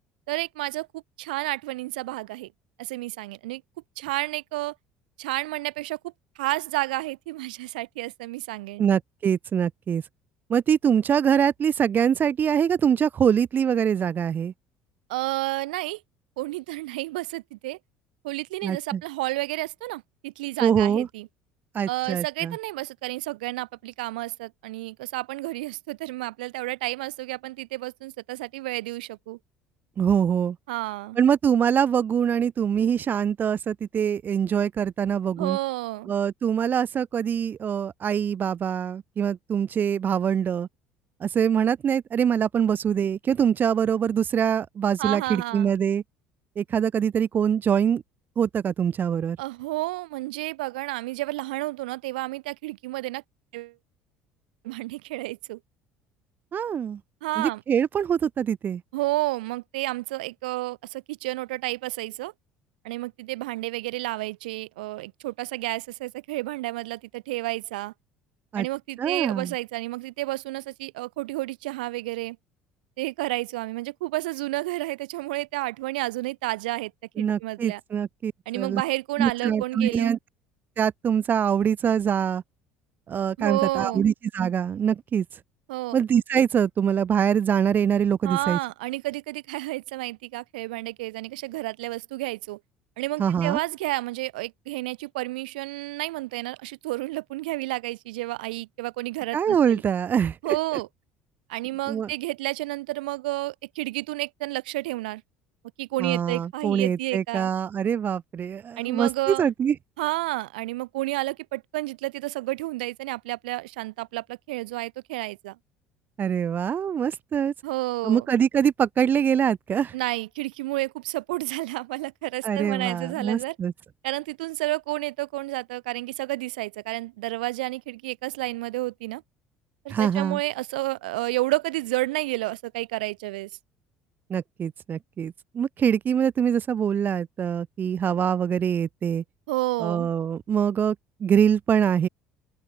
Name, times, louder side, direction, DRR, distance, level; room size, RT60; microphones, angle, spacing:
voice 1, 0.3-2.5 2.8-3.6 4.0-4.7 5.2-6.1 6.4-8.9 15.1-16.0 16.4-17.8 18.2-21.3 21.9-29.4 30.7-31.2 35.4-36.1 45.0-45.7 49.4-53.2 53.5-53.7 54.6-55.6 57.2-57.6 58.9-62.3 62.8-67.9 68.6-72.4 73.0-76.9 77.2-77.8 78.5-80.1 83.4-84.1 85.7-86.0 88.2-92.6 93.0-99.8 100.4-100.9 101.5-105.2 105.8-107.5 108.8-109.5 110.0-115.6 117.6-118.3 119.9-123.5 124.0-129.2 129.8-133.5 139.5-140.1, right 20 dB, 75° right, 0.4 m, -31 dB
voice 2, 8.8-10.0 10.5-14.5 18.6-19.0 20.6-21.1 21.7-22.6 30.0-30.6 31.2-35.6 36.1-40.7 41.2-46.0 46.6-48.0 48.4-49.4 56.5-57.0 57.4-58.8 68.5-68.7 69.0-69.5 77.2-78.8 79.2-80.2 80.8-82.4 83.1-85.2 85.9-88.6 93.2-93.6 99.3-100.6 101.9-102.1 106.0-109.7 116.2-117.5 118.0-119.9 122.4-123.7 129.9-130.4 134.3-139.2 139.8-142.1, right 8 dB, 40° right, 1.1 m, -24 dB
open air
hypercardioid pair, 65°, 5 cm